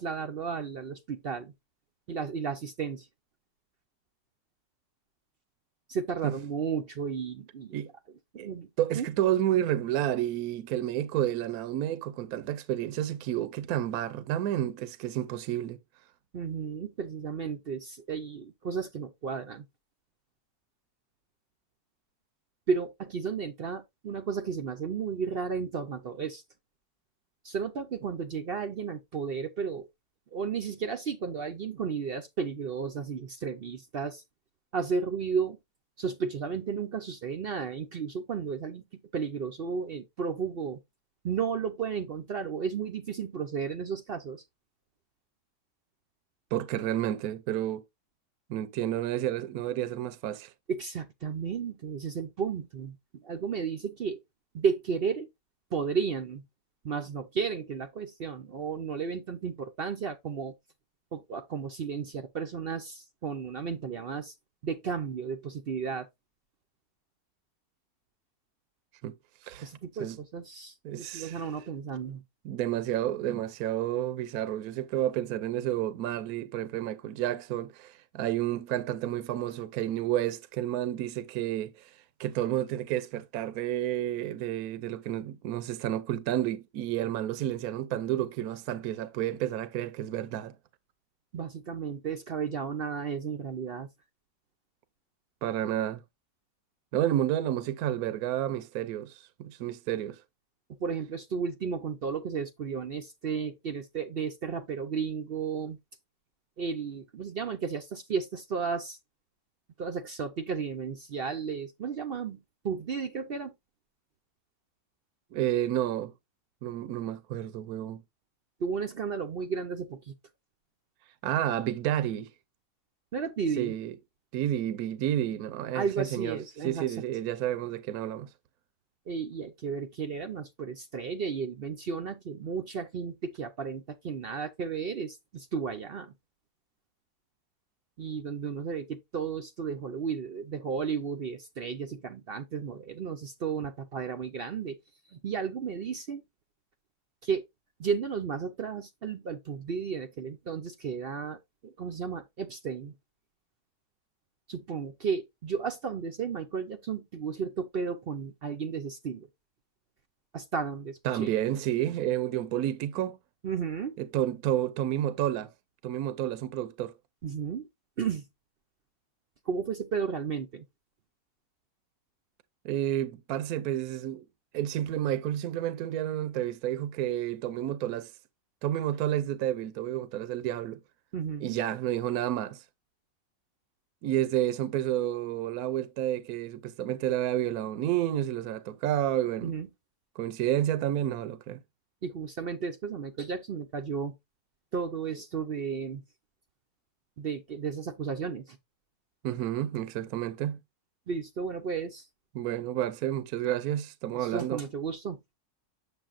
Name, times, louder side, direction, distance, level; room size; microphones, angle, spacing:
voice 1, 0.0-1.5 2.1-3.1 5.9-7.9 8.3-8.7 8.9-9.1 16.3-19.6 22.7-26.4 27.4-29.9 30.3-34.2 34.7-35.6 36.0-38.8 39.1-40.8 41.2-44.4 50.7-54.2 54.5-55.3 55.7-56.4 56.8-60.5 61.1-64.3 64.6-66.1 69.6-72.2 91.3-93.9 100.8-105.8 106.6-109.0 109.8-112.4 112.6-113.5 118.6-120.1 123.1-123.8 125.7-127.0 129.1-136.1 138.0-144.8 145.1-146.2 147.2-147.4 147.8-152.9 154.5-159.3 160.3-161.3 163.4-164.0 167.2-167.7 168.0-168.2 169.5-170.6 181.1-181.6 189.4-189.7 192.0-194.1 194.7-196.0 197.2-198.6 201.1-202.1 204.1-205.2, right 6 dB, 55° right, 0.6 m, -33 dB
voice 2, 8.8-15.8 46.5-47.8 48.5-50.5 69.0-69.1 69.4-69.7 70.0-70.2 70.8-71.4 72.4-81.9 82.2-90.5 95.4-96.0 96.9-100.2 115.3-116.1 116.6-118.0 121.2-122.3 123.6-123.9 124.3-128.3 161.0-163.2 164.0-165.5 165.8-166.9 172.6-174.2 174.5-178.1 178.6-180.8 181.4-182.6 184.0-189.5 190.2-191.6 199.2-200.6 202.3-204.6, right 12 dB, 75° right, 1.1 m, -30 dB
7.9 x 6.7 x 2.4 m
omnidirectional pair, 1.6 m